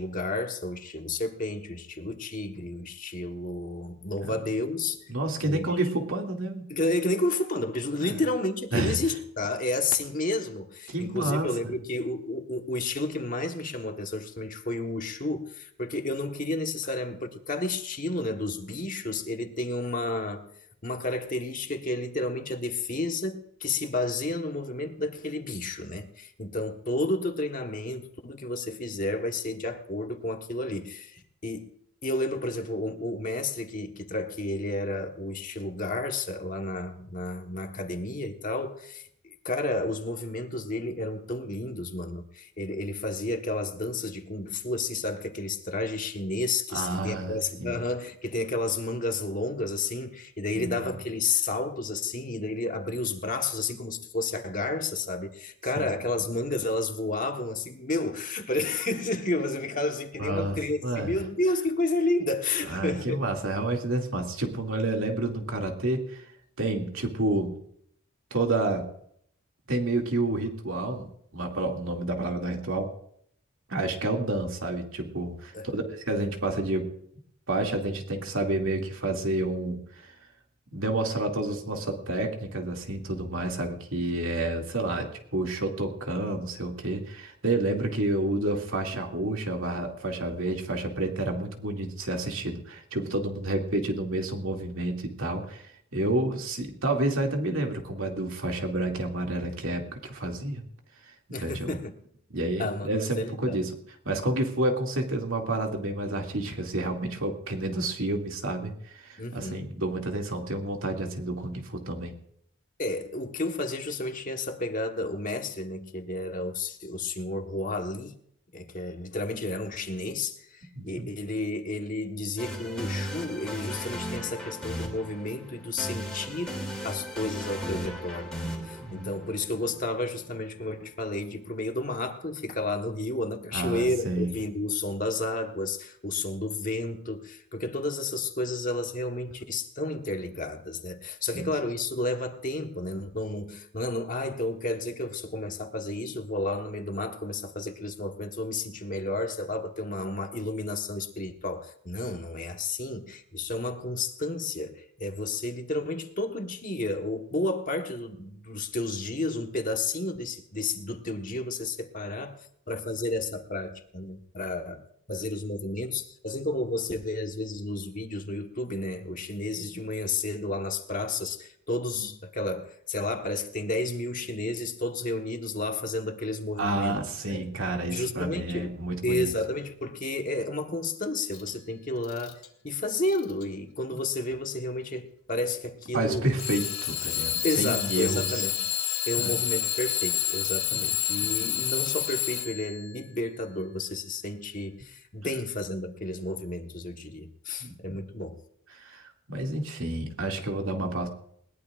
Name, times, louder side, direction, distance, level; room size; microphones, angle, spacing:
voice 1, 0.0-5.0 5.4-5.8 6.7-20.5 20.8-31.7 32.0-39.1 39.4-63.2 75.5-75.7 101.3-101.9 102.6-103.7 109.2-109.7 112.8-118.1 118.5-162.3 162.7-164.8 165.1-177.0 177.3-177.4 177.9-178.7 179.0-186.2 187.4-188.7 189.1-198.4, left 2 dB, 40° left, 1.3 m, -31 dB
voice 2, 5.1-6.7 8.0-8.2 8.7-9.0 10.9-11.7 46.7-47.8 50.5-50.9 55.7-55.8 60.2-61.1 62.7-66.2 66.6-67.6 68.3-68.9 69.7-71.1 71.3-72.9 73.7-76.9 77.5-80.1 80.7-100.6 101.4-101.8 102.3-103.7 104.0-112.1 120.7-121.1 128.8-129.1 133.5-134.4 141.3-141.5 172.0-172.1 176.6-179.3 185.9-188.4 189.2-189.4 190.7-190.8 191.4-191.5 197.6-198.0 198.7-201.1, right 2 dB, 70° right, 2.5 m, -30 dB
sound 1, 122.4-130.3, equal, 5° left, 2.9 m, -36 dB
Alarm / Clock, 181.3-181.5 182.0-182.5 183.0-183.4 184.3-184.4 186.4-192.8, left 13 dB, 75° left, 2.5 m, -29 dB
21.0 x 19.0 x 2.5 m
head